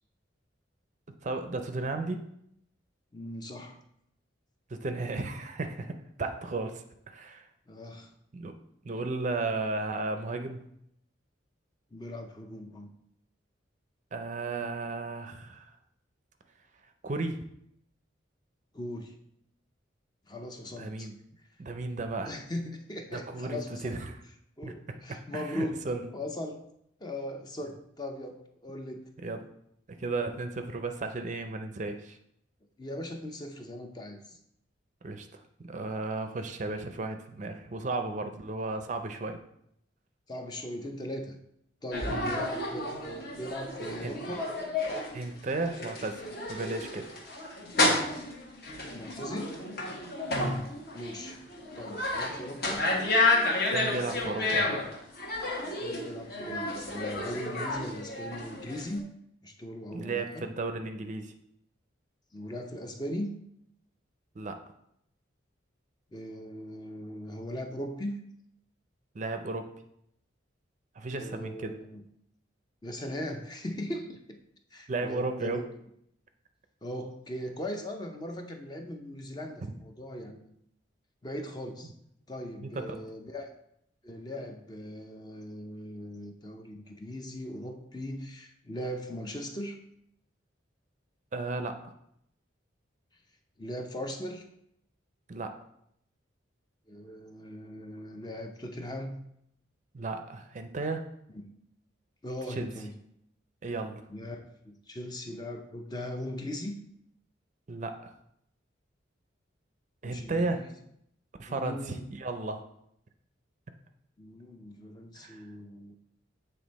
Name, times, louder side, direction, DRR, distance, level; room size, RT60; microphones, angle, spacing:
voice 1, 1.2-2.3 4.7-7.4 8.3-8.5 8.8-10.6 14.1-15.6 17.0-17.4 20.8-21.1 21.6-22.3 23.1-24.2 24.6-24.7 25.3-26.0 29.2-29.5 30.0-32.2 35.0-39.4 42.1-42.4 44.0-44.1 45.1-46.2 46.5-47.1 50.4-50.7 53.7-54.7 59.9-61.3 64.4-64.6 69.1-69.7 71.0-71.7 74.9-75.6 79.6-79.7 82.6-83.0 91.3-91.8 95.3-95.5 99.9-101.0 102.6-102.7 103.6-104.1 107.7-108.1 110.0-110.7 111.4-112.6 115.2-115.4, right 3 dB, 40° right, 7 dB, 0.4 m, -34 dB
voice 2, 3.1-3.8 7.7-8.1 11.9-12.9 18.7-19.2 20.3-21.1 22.3-24.0 24.6-25.8 26.1-26.7 27.0-29.1 32.8-34.4 40.3-41.4 41.8-44.5 48.9-49.7 50.9-51.4 51.7-52.9 55.8-59.1 59.4-60.5 62.3-63.3 66.1-68.2 71.2-72.0 72.8-74.4 74.7-75.7 76.8-80.5 81.2-81.9 82.3-83.5 84.0-89.8 93.6-94.4 96.9-99.2 101.3-101.5 102.2-102.9 104.1-106.8 110.0-110.7 111.5-112.1 114.2-116.0, left 1 dB, 20° left, 4 dB, 0.5 m, -39 dB
sound 1, 41.9-59.0, left 2 dB, 50° left, 1.1 m, -31 dB
8.1 x 3.4 x 4.0 m, 0.75 s
head